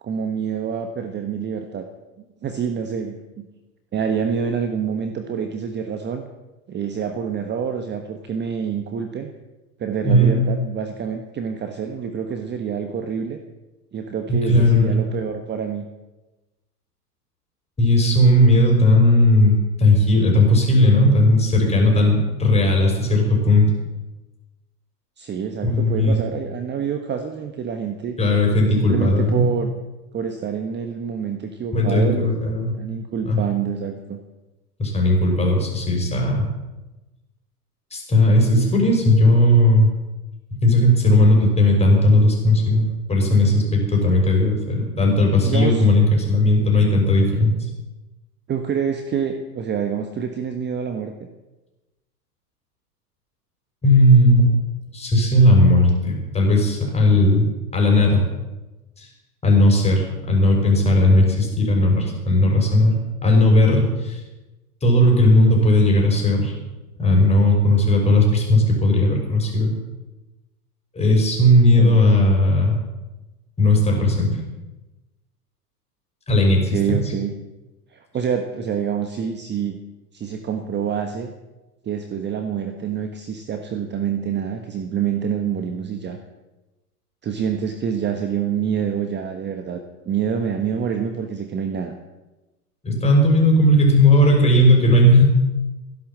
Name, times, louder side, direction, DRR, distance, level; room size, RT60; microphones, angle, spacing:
voice 1, 0.0-1.9 2.4-3.5 3.9-6.2 6.7-9.3 9.8-13.4 13.9-15.9 25.2-28.2 28.8-29.7 30.1-32.3 32.8-34.2 45.4-45.8 48.5-51.3 71.8-72.0 76.7-77.4 77.9-79.8 80.1-81.3 81.8-86.2 87.2-92.0, right 7 dB, 25° right, 7 dB, 1.3 m, -27 dB
voice 2, 10.0-10.4 14.3-14.9 17.8-23.7 25.6-26.2 28.2-29.5 31.7-32.7 33.3-33.4 34.8-36.5 37.9-39.9 40.6-47.5 53.8-54.5 54.9-57.5 57.7-58.2 59.0-59.1 59.4-64.2 64.8-66.5 67.0-69.7 70.9-72.8 73.6-74.4 76.3-77.0 92.8-95.2, left 1 dB, 15° left, 0 dB, 5.8 m, -16 dB
15.5 x 11.5 x 7.4 m, 1.1 s
hypercardioid pair, 110°, 46 cm